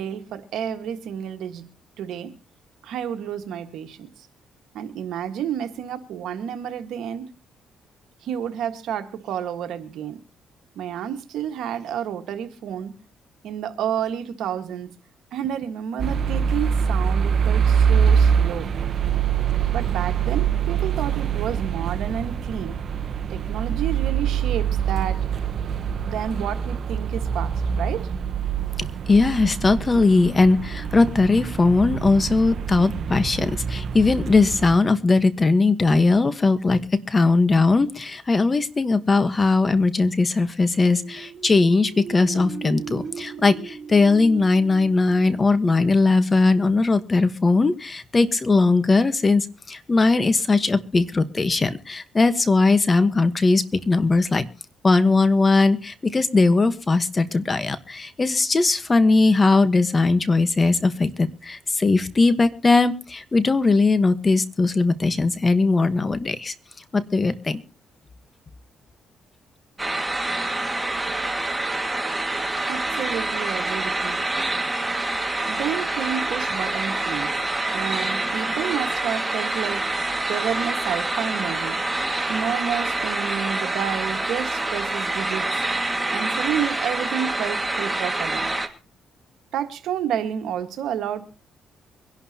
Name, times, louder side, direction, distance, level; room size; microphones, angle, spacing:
voice 1, 0.0-1.7 2.0-2.3 2.8-4.1 4.7-7.3 8.2-10.2 10.7-12.9 13.4-14.9 15.3-18.7 19.7-22.8 23.3-25.3 26.0-28.0 72.6-74.3 75.5-77.3 77.7-79.8 80.3-81.8 82.3-85.6 86.1-88.5 89.5-91.3, right 9 dB, 80° right, 1.6 m, -30 dB
sound 1, 16.0-34.7, right 7 dB, 55° right, 1.0 m, -24 dB
voice 2, 28.8-54.5 54.8-66.5 66.9-67.6, left 3 dB, 30° left, 1.3 m, -19 dB
sound 2, 40.7-46.4, right 7 dB, 35° right, 1.7 m, -38 dB
sound 3, 69.8-88.7, right 2 dB, 10° right, 2.0 m, -26 dB
24.0 x 11.5 x 2.9 m
cardioid pair, 90°, 0 cm